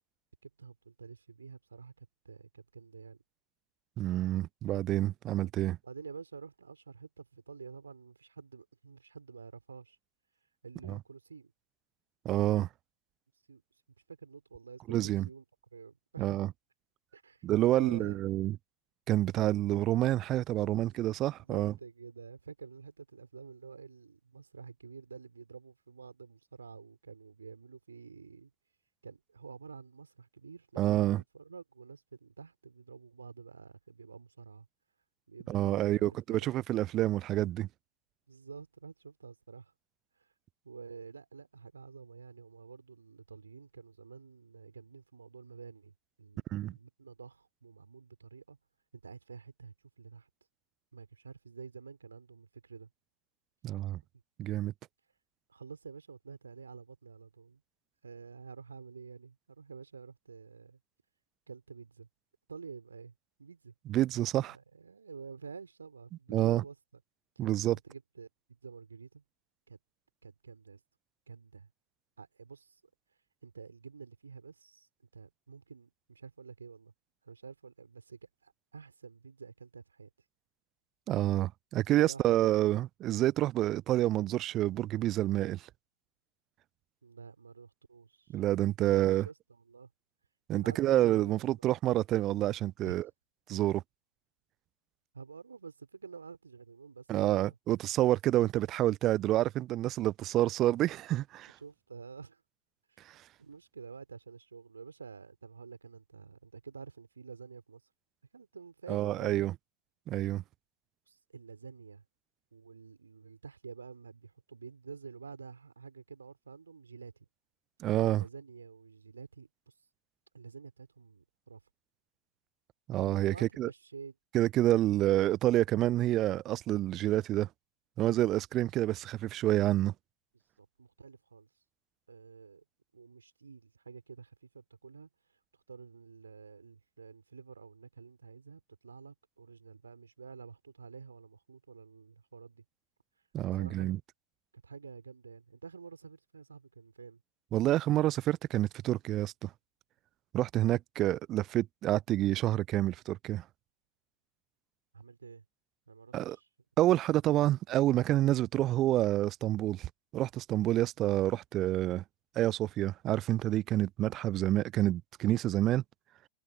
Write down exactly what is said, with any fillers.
ركبتها وفضلت الف بيها بصراحه، كانت كانت جامده يعني. امم بعدين عملت ايه؟ بعدين يا باشا رحت اشهر حته في ايطاليا طبعا، مفيش حد مفيش حد ما يعرفهاش، اه. الكولوسيوم. اه. سيو- مش فاكر نطق والله، اسمه كولوزيوم. كولوسيوم تقريبا. اه. ده اللي هو ال- ده كان بتاع الرومان، حاجة تبع الرومان كده صح؟ اه. بالظبط كده، فاكر من حتة الأفلام اللي هو إيه المسرح الكبير ده اللي بيضربوا في بعض مصارعة، وكانوا بيعملوا فيه، كان هو عبارة عن مسرح كبير، ناس كلها اه. بتتفرج وناس من تحت بيضربوا في بعض بقى، بيبقى مصارعة، بيبقى اه ايوه فيه. كنت بشوفها في الافلام والحاجات دي. بالظبط، رحت شفتها الصراحة. ولا لا حاجة عظمة يعني، هما برضو الإيطاليين كانوا زمان جامدين في موضوع المباني. مم. المبنى ضخم ومعمول بطريقة، انت قاعد في أي حتة هتشوف اللي تحت، ما مش عارف ازاي زمان كان عندهم الفكر ده. اه جامد. خلصت يا باشا وطلعت عليه على بطني على طول. أه هروح اعمل ايه يعني، هروح يا باشا، رحت آه، كلت بيتزا. ايطاليا يبقى ايه، بيتزا. بيتزا صح. آه، ما فيهاش طبعا بدون اه واسطة. رحت بالظبط. جبت بيتزا مارجريتا، كانت كانت جامدة يا اسطى، جامدة. ع- بص، انت الجبنة اللي فيها بس، انت ممكن مش عارف اقول لك ايه والله، انا مش عارف اقول بس ك- احسن بيتزا اكلتها في حياتي اه اكيد يا اسطى. الصراحة. ازاي تروح بايطاليا وما تزورش برج بيزا المائل؟ لا ما رحتوش، لا ده انت، حطه في الليسته والله. انت ع- كده عايز اروح المفروض تروح مرة تانية والله عشان ت- تزوره. هبقى اروح، بس الفكرة ان انا ما قعدتش غير يومين بس اه، الصراحة. وتتصور كده وانت بتحاول تعدل، عارف انت الناس اللي بتصور الصور دي. شفت المشكلة وقت عشان الشغل يا باشا. طب هقول لك انا، انت انت اكيد عارف ان في لازانيا في مصر، اكلت في اي اه مطعم ايوه. هناك. ايوه. بص اللازانيا وال- والتحلية بقى، ما بيحطوا بينزلوا بعدها ح- حاجة كده عرف عندهم جيلاتي. اه. اللازانيا والجيلاتي، بص اللازانيا بتاعتهم خرافة. اه هي كده وقعدت كده. اتمشيت. كده كده ال- ايطاليا كمان هي اصل الجيلاتي ده، هو زي الايس كريم كده بس خفيف شوية عنه. بالظبط مختلف خالص. آه ومش تقيل، حاجة كده خفيفة بتاكلها، بتختار ال- ال- الفليفر أو النكهة اللي أنت عايزها، بتطلع لك أوريجينال بقى، مش بقى لا محطوط عليها ولا مخلوط ولا الحوارات دي. اه الصراحة كانت جامد. كانت حاجة جامدة يعني. أنت آخر مرة سافرت فيها يا صاحبي كان فين؟ والله اخر مرة سافرت كانت في تركيا يا اسطى. رحت هناك آه، لفيت قعدت يجي شهر كامل في تركيا. عملت إيه؟ أنا ما آه، رحتش. اول حاجة طبعا اول مكان الناس بتروح هو اسطنبول. رحت اسطنبول يا اسطى، رحت آه، ايا صوفيا، عارف انت دي كانت متحف زمان، كانت كنيسة زمان.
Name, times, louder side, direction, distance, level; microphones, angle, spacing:
voice 1, 0.4-3.2 5.8-10.0 10.6-11.5 13.5-13.6 14.1-15.4 15.7-16.3 17.1-17.4 17.8-18.2 21.4-28.5 29.0-34.7 35.3-36.6 38.3-39.7 40.2-40.3 40.6-48.6 48.9-50.3 50.9-52.9 55.5-57.6 58.0-60.8 61.5-62.1 62.5-63.7 64.5-67.0 67.4-67.5 67.7-69.2 69.7-69.8 70.2-70.8 71.3-71.7 72.2-72.8 73.4-74.9 75.1-76.9 77.2-80.1 82.0-82.6 87.0-88.4 88.9-89.9 90.6-91.3 92.8-93.1 95.1-97.6 101.6-102.4 102.9-103.0 103.4-107.8 108.3-109.5 111.1-112.0 112.5-117.1 118.1-119.5 120.3-121.6 123.3-124.1 130.6-131.5 132.1-132.6 132.9-135.1 135.7-142.6 143.5-144.0 144.5-147.2 154.9-155.5 155.9-156.5, right 5 dB, 75° right, 5.6 m, -49 dB
voice 2, 4.0-5.8 10.9-11.0 12.2-12.7 14.9-15.3 16.2-16.5 17.4-18.5 19.1-21.7 30.8-31.2 35.5-37.7 46.5-46.7 53.6-54.0 54.4-54.7 63.9-64.6 66.3-66.6 67.4-67.8 81.1-85.6 88.3-89.2 90.5-93.0 93.5-93.8 97.1-101.5 108.9-109.5 110.1-110.4 117.8-118.2 122.9-123.7 124.3-127.5 128.0-129.9 143.3-144.0 147.5-149.5 150.3-153.4 156.1-156.4 156.8-162.0 162.4-165.8, right 14 dB, 35° right, 0.6 m, -28 dB
figure-of-eight pair, 90°, 0 cm